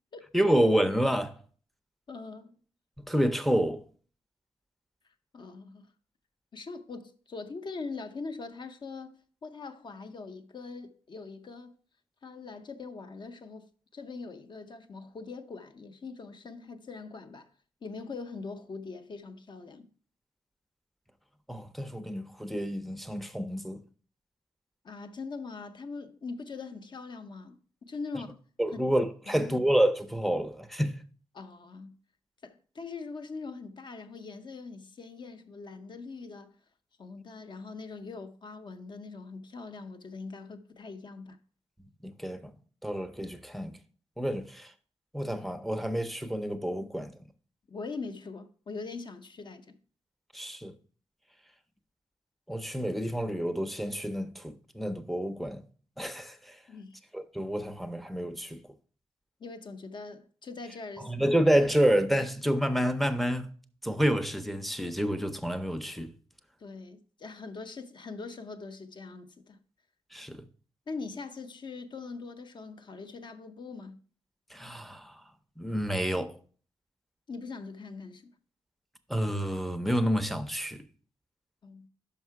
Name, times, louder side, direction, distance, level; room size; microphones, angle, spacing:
voice 1, 0.3-1.4 3.1-3.8 21.5-23.8 28.1-28.2 28.6-31.0 42.0-42.5 42.8-43.8 44.2-44.7 45.1-47.1 50.3-50.8 52.5-55.6 56.0-56.6 57.1-58.6 61.0-63.5 63.8-66.1 70.1-70.4 74.5-75.2 75.6-76.4 79.1-80.8, equal, ahead, 0.5 m, -29 dB
voice 2, 2.1-2.5 5.3-5.9 6.5-11.8 12.2-17.5 17.8-19.9 24.8-28.4 28.7-28.8 29.3-29.6 31.3-31.9 32.4-36.5 37.0-41.4 47.7-49.8 56.7-57.0 59.4-61.1 66.6-69.6 70.9-74.0 77.3-78.3 81.6-81.9, left 4 dB, 50° left, 0.6 m, -42 dB
5.7 x 5.3 x 4.6 m
wide cardioid pair, 120°, 10 cm